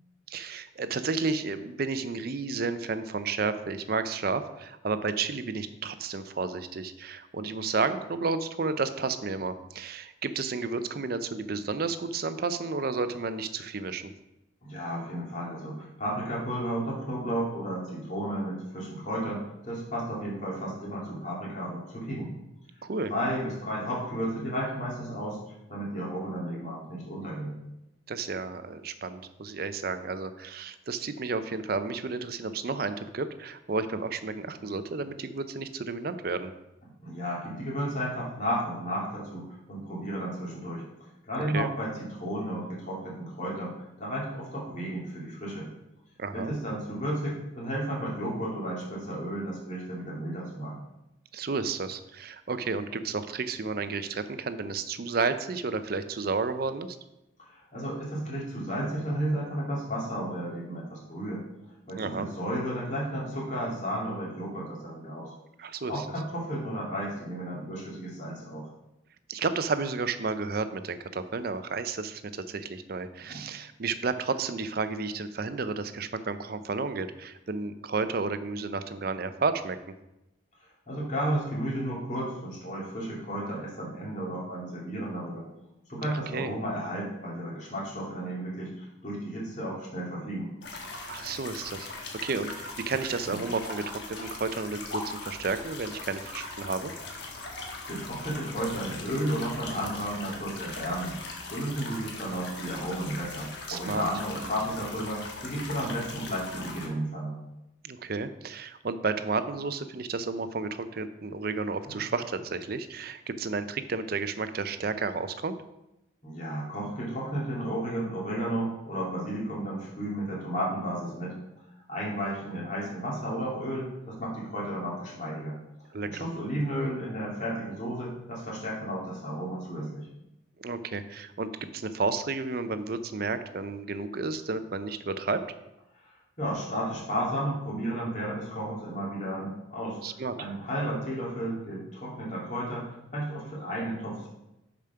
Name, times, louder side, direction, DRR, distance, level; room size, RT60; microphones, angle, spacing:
voice 1, 0.3-14.1 22.8-23.1 28.1-36.5 41.5-41.7 46.2-46.5 51.3-57.0 61.9-62.3 65.6-66.0 69.3-79.8 86.1-86.5 91.1-91.9 92.2-96.9 103.7-104.1 107.8-115.6 125.9-126.3 130.6-135.4 140.0-140.5, right 4 dB, 50° right, 11 dB, 0.5 m, -32 dB
voice 2, 14.6-22.3 23.1-25.4 25.7-27.6 37.0-40.8 41.2-45.7 46.3-50.8 57.4-61.4 61.9-65.3 65.9-68.7 73.3-73.4 80.9-85.5 85.9-90.5 93.3-93.4 97.9-101.1 101.5-107.4 111.9-112.1 116.2-121.4 121.9-125.6 126.0-130.1 136.0-140.0 140.4-144.3, right 1 dB, 40° left, -5 dB, 2.6 m, -33 dB
sound 1, 90.6-106.9, left 3 dB, 60° left, 1.3 m, -40 dB
7.0 x 5.0 x 5.7 m, 0.90 s
head